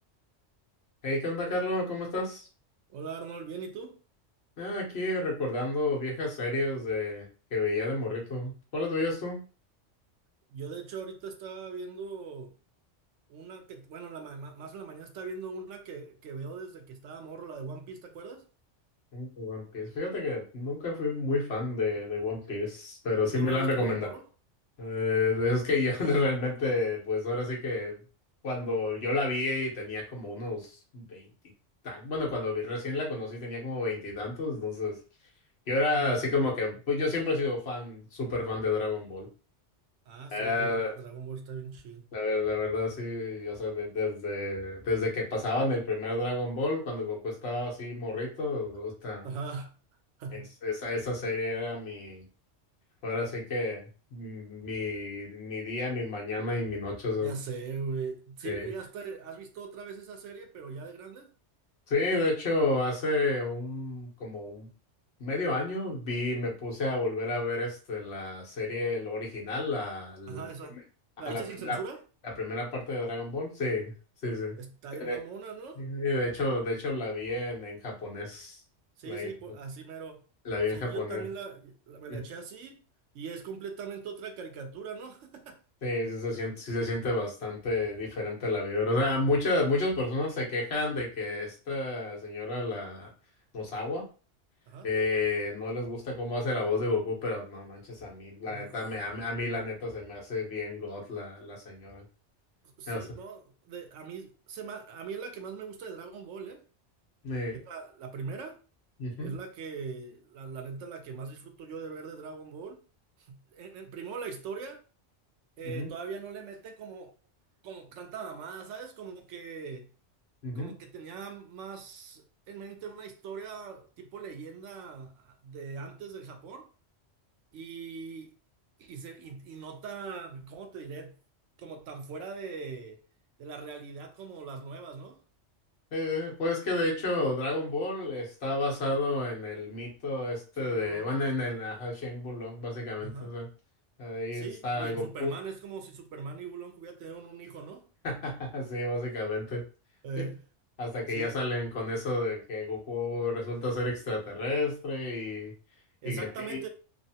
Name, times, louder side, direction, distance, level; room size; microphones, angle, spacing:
voice 1, 1.0-2.5 4.6-9.4 19.1-24.1 24.8-28.0 28.4-31.3 31.8-35.0 35.7-39.3 40.3-41.0 42.1-49.3 50.3-52.2 53.0-53.8 54.1-57.3 58.4-58.7 61.9-64.7 65.2-70.8 71.2-71.8 72.4-73.9 74.2-74.5 75.0-75.2 75.8-78.6 79.0-79.3 80.4-81.2 82.1-82.2 85.8-93.1 93.5-94.0 94.8-102.0 102.9-103.1 107.2-107.6 109.0-109.3 115.6-115.9 120.4-120.7 135.9-143.5 144.0-145.3 148.0-149.6 150.2-150.3 150.8-155.5 156.0-156.6, left 2 dB, 60° left, 1.2 m, -31 dB
voice 2, 2.9-4.0 10.5-12.5 13.3-18.4 23.3-24.2 35.9-36.2 40.1-42.0 49.2-49.8 50.2-50.5 57.2-61.3 70.3-70.8 71.2-72.0 74.6-75.8 79.0-80.2 80.7-82.8 83.1-85.6 94.7-94.9 98.5-99.0 102.6-106.6 107.7-108.6 109.2-112.8 113.2-114.8 115.6-117.1 117.6-119.9 120.5-126.7 127.5-128.3 128.8-131.2 131.6-133.0 133.4-135.2 140.6-141.1 143.0-143.3 144.3-147.9 150.0-150.4 151.1-151.4 156.0-156.7, right 5 dB, 85° right, 0.9 m, -41 dB
3.0 x 2.0 x 2.7 m
omnidirectional pair, 1.2 m